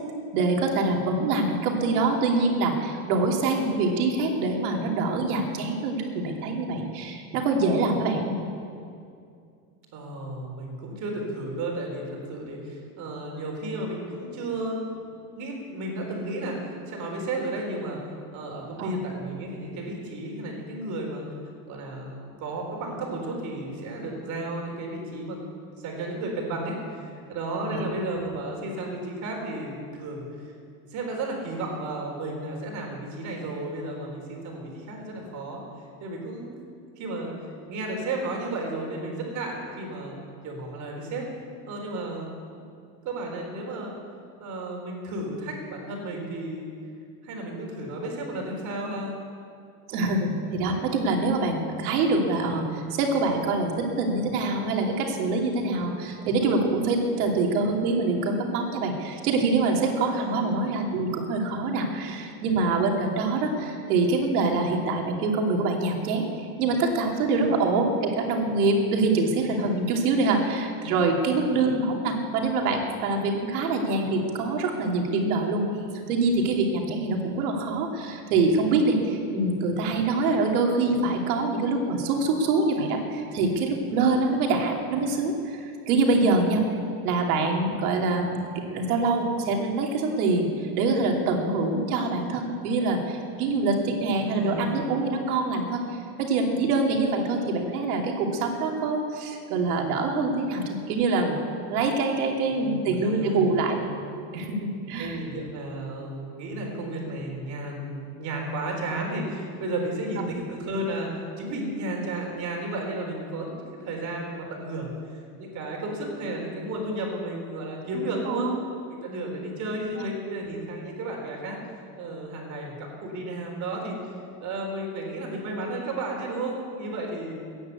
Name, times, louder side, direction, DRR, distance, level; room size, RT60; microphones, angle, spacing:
voice 1, 0.3-8.3 18.8-19.0 27.7-27.9 49.9-66.3 66.6-75.6 76.1-86.6 87.0-88.4 88.7-101.4 101.7-103.8 104.3-105.2 117.9-118.6 120.0-120.1, right 3 dB, 75° right, 1 dB, 2.8 m, -25 dB
voice 2, 9.9-15.1 15.3-18.0 18.3-21.2 21.7-25.4 25.8-30.3 30.9-35.6 36.0-37.3 37.7-40.2 40.4-41.3 41.7-42.3 43.0-43.9 44.4-46.7 47.2-49.1 60.2-60.5 67.4-67.6 71.0-71.6 94.2-94.8 102.5-103.5 105.0-118.5 119.0-121.6 122.0-124.1 124.4-127.3, right 2 dB, 40° right, 1 dB, 4.0 m, -33 dB
15.0 x 10.0 x 8.2 m, 2.4 s
supercardioid pair, 140°, 45 cm